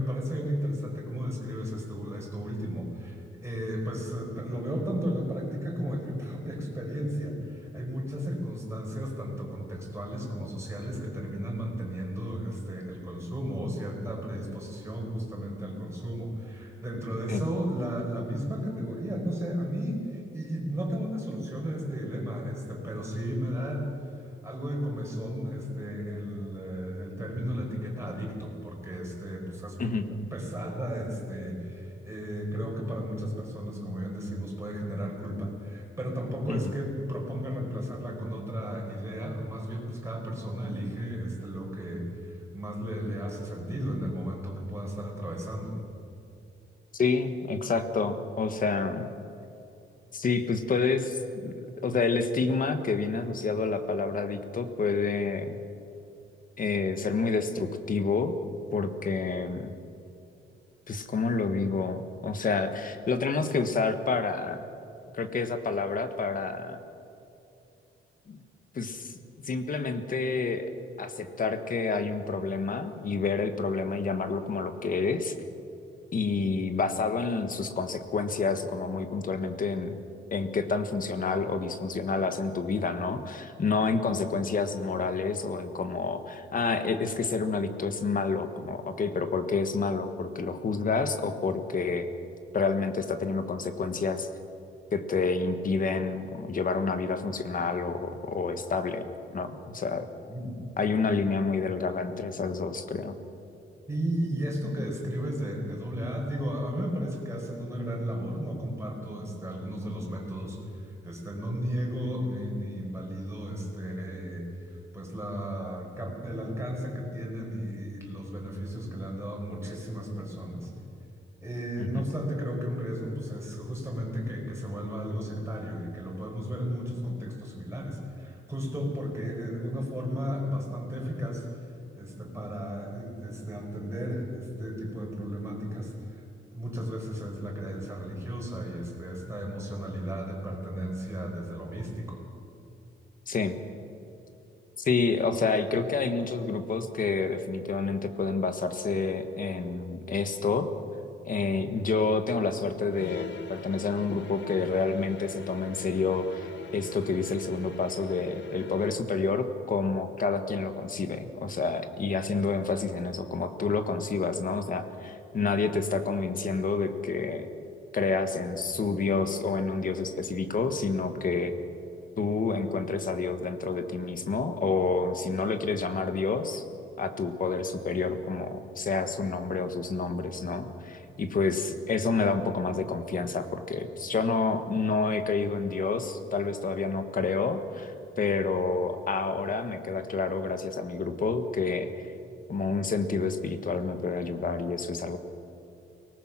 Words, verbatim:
Me parece bien interesante cómo describes esto, esto último. Eh, pues lo veo tanto en la práctica como en mi propia experiencia. Hay muchas circunstancias, tanto contextuales como sociales, que terminan manteniendo este, el consumo o cierta predisposición justamente al consumo. Dentro de eso, la, la misma categoría, no sé, a mí, y, y no tengo una solución a este dilema, este, pero sí me da algo de comezón este, el, el término, la etiqueta adicto, porque este, pues, es muy pesada, este, eh, creo que para muchas personas, como bien decimos, puede generar culpa, pero tampoco es que proponga reemplazarla con otra idea, más bien pues cada persona elige este, lo que más le, le hace sentido en el momento que pueda estar atravesando. Sí, exacto. O sea, sí, pues puedes, o sea, el estigma que viene asociado a la palabra adicto puede eh, ser muy destructivo porque, pues, ¿cómo lo digo? O sea, lo tenemos que usar para, creo que esa palabra para, pues, simplemente aceptar que hay un problema y ver el problema y llamarlo como lo que es. Y basado en sus consecuencias, como muy puntualmente en, en qué tan funcional o disfuncional hacen tu vida, ¿no? No en consecuencias morales o en como, ah, es que ser un adicto es malo, como, ok, pero ¿por qué es malo? ¿Porque lo juzgas o porque realmente está teniendo consecuencias que te impiden llevar una vida funcional o, o estable, ¿no? O sea, hay una línea muy delgada entre esas dos, creo. Y, y esto que describes de, de doble A, digo, a mí me parece que hacen una gran labor, no comparto este, algunos de los métodos, este, no niego ni, ni invalido este, pues la, el alcance que tienen y los beneficios que le han dado a muchísimas personas. Eh, no obstante, creo que un riesgo pues, es justamente que, que se vuelva algo sectario y que lo podemos ver en muchos contextos similares, justo porque de una forma bastante eficaz este, para este, atender este tipo de problemáticas muchas veces es la creencia religiosa y este, esta emocionalidad de pertenencia desde lo místico. Sí, sí, o sea, y creo que hay muchos grupos que definitivamente pueden basarse en esto. Eh, yo tengo la suerte de pertenecer a un grupo que realmente se toma en serio esto que dice el segundo paso de el poder superior como cada quien lo concibe, o sea, y haciendo énfasis en eso, como tú lo concibas, ¿no? O sea, nadie te está convenciendo de que creas en su Dios o en un Dios específico, sino que tú encuentres a Dios dentro de ti mismo, o si no le quieres llamar Dios, a tu poder superior, como sea su nombre o sus nombres, ¿no? Y pues eso me da un poco más de confianza porque pues, yo no, no he creído en Dios, tal vez todavía no creo, pero ahora me queda claro gracias a mi grupo que como un sentido espiritual me puede ayudar y eso es algo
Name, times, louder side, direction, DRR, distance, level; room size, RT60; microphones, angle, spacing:
voice 1, 0.0-23.8 24.4-45.7 100.3-100.6 103.9-114.4 114.9-120.7 121.4-131.4 131.9-136.2 136.5-142.2, equal, 15° right, -1 dB, 4.8 m, -34 dB
voice 2, 46.9-49.1 50.1-55.6 56.6-58.3 58.7-59.7 60.9-64.7 65.1-66.8 68.3-68.4 68.7-69.1 69.4-70.7 71.0-75.3 76.1-80.0 80.3-92.1 92.5-94.3 94.9-99.0 99.3-100.0 100.8-103.2 121.8-122.0 143.3-143.6 144.8-150.7 151.2-167.5 167.9-171.5 172.2-176.6 177.0-192.1 192.5-195.2, left 4 dB, 40° left, 9 dB, 1.4 m, -29 dB
sound 1, 152.9-159.1, left 5 dB, 60° left, 1.1 m, -43 dB
24.0 x 19.0 x 6.2 m, 2.8 s
wide cardioid pair, 160°, 20 cm